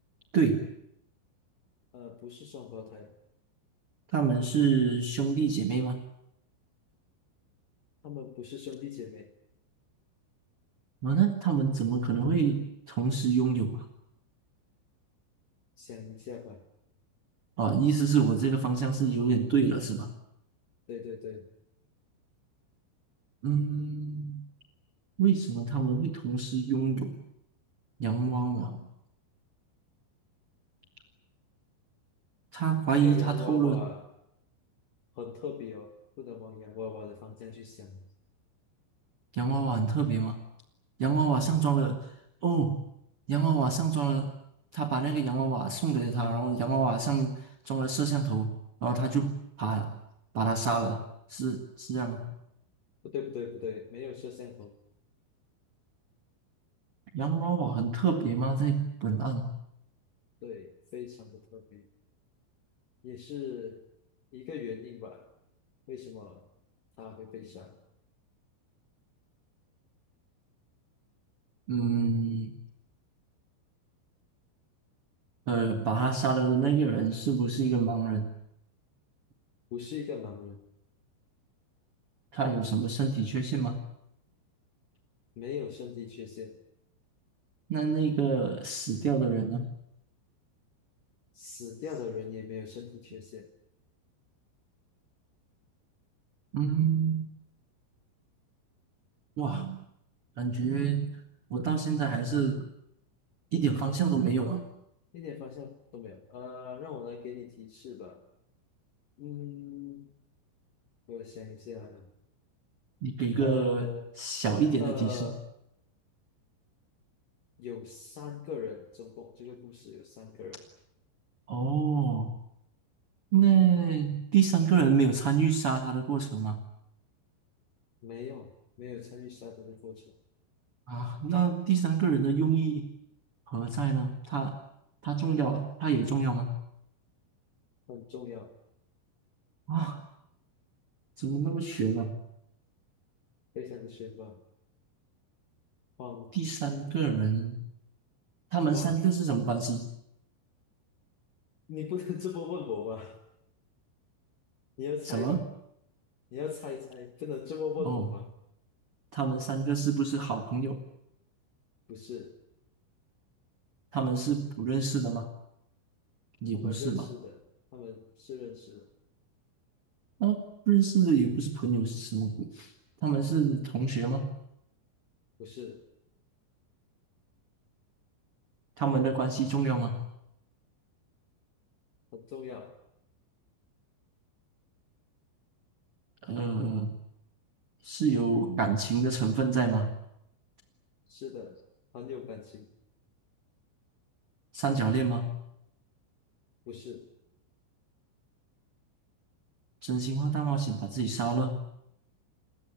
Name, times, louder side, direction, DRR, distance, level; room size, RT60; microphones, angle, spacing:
voice 1, 0.3-0.7 4.1-6.0 11.0-13.8 17.6-20.1 23.4-24.4 25.2-27.2 28.0-28.9 32.5-33.8 39.3-40.4 41.0-42.0 42.4-42.8 43.3-44.3 44.7-48.5 48.8-49.9 50.3-51.0 51.3-52.3 57.1-59.5 71.7-72.5 75.5-78.3 82.3-83.8 87.7-89.7 96.5-97.3 99.4-99.8 100.4-101.2 101.5-102.6 103.5-104.7 113.0-113.9 114.2-115.3 121.5-122.4 123.3-126.6 130.9-132.9 133.5-134.5 135.0-136.5 139.7-140.0 141.2-142.2 146.3-147.6 148.5-149.9 155.1-155.4 157.8-158.0 159.1-160.8 163.9-165.3 166.4-167.0 170.2-172.7 173.0-174.3 178.8-180.0 186.2-186.9 187.8-189.9 194.5-195.4 199.8-201.6, right 6 dB, 65° right, 6 dB, 1.4 m, -27 dB
voice 2, 1.9-3.1 8.0-9.3 15.8-16.6 20.9-21.5 32.9-34.1 35.2-38.1 41.5-41.7 53.0-54.8 60.4-61.9 63.0-63.8 64.3-65.3 65.9-66.5 67.0-67.8 79.7-80.6 85.4-86.6 91.3-93.5 105.1-108.2 109.2-110.1 111.1-112.1 113.4-114.1 114.8-115.4 117.6-120.7 128.0-130.1 137.9-138.5 143.5-144.4 146.0-146.3 148.7-149.1 151.7-153.2 154.8-155.5 156.3-158.3 161.9-162.4 166.5-167.4 167.7-168.9 175.4-175.8 182.1-182.8 191.1-191.6 191.9-192.7 196.7-197.1, left 7 dB, 65° left, 7 dB, 2.2 m, -40 dB
28.5 x 22.0 x 8.6 m, 0.79 s
omnidirectional pair, 6.0 m